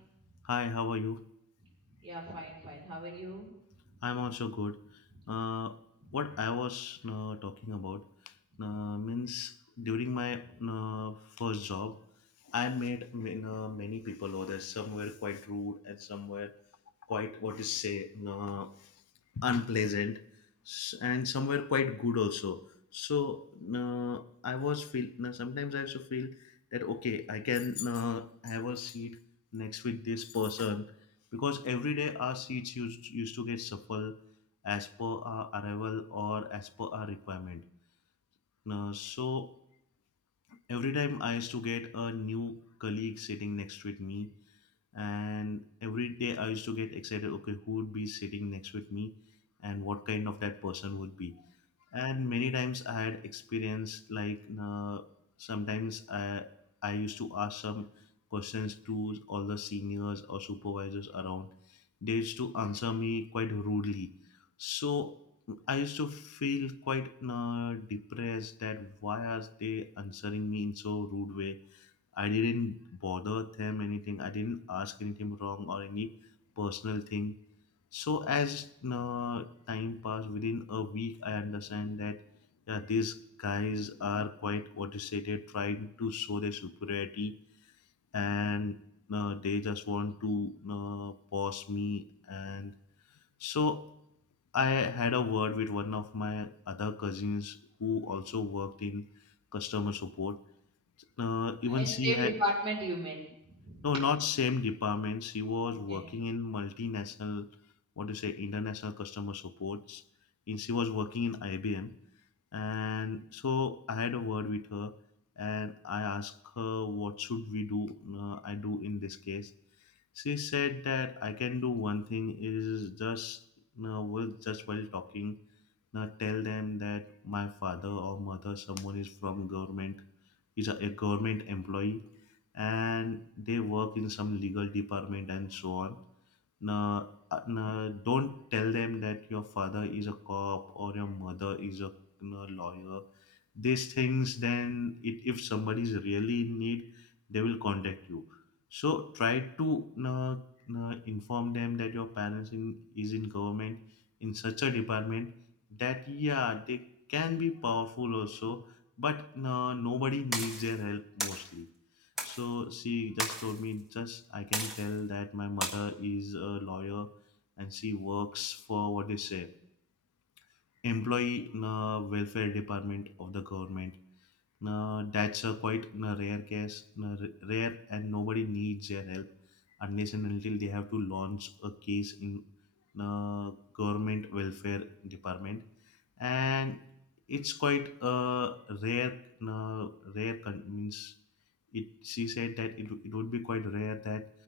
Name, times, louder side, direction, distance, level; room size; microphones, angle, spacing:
voice 1, 0.4-1.2 4.0-4.8 5.3-5.8 6.1-8.1 8.6-12.0 12.5-16.5 17.1-18.7 19.4-20.2 20.7-22.6 22.9-29.2 29.5-30.9 31.3-34.2 34.6-37.6 38.7-39.5 40.7-44.3 44.9-49.1 49.6-51.3 51.9-55.1 55.4-56.5 56.8-57.9 58.3-61.5 62.0-64.1 64.6-65.2 65.5-71.6 72.1-76.1 76.6-77.3 77.9-82.2 82.7-87.3 88.1-88.8 89.1-92.7 93.4-93.9 94.5-99.0 99.5-100.4 101.2-102.3 103.8-107.5 108.0-110.0 110.5-111.9 112.5-115.0 115.4-119.5 120.2-123.4 123.8-125.4 125.9-130.0 130.6-132.0 132.5-136.0 136.6-141.9 142.2-143.1 143.6-148.2 148.7-153.8 154.2-155.3 155.8-156.8 157.1-158.6 159.0-161.7 162.2-167.1 167.6-169.5 170.8-173.9 174.6-179.3 179.8-182.4 182.9-185.6 186.2-186.8 187.3-191.1 191.7-194.3, left 5 dB, 80° left, 0.5 m, -34 dB
voice 2, 2.0-3.5 101.6-103.3 103.6-103.9 105.6-106.1, right 1 dB, 25° right, 4.8 m, -35 dB
sound 1, 160.3-160.7 161.2-161.4 162.2-162.4 163.2-163.6 164.5-165.0 165.6-165.7, right 1 dB, ahead, 1.6 m, -35 dB
20.0 x 9.6 x 3.7 m
head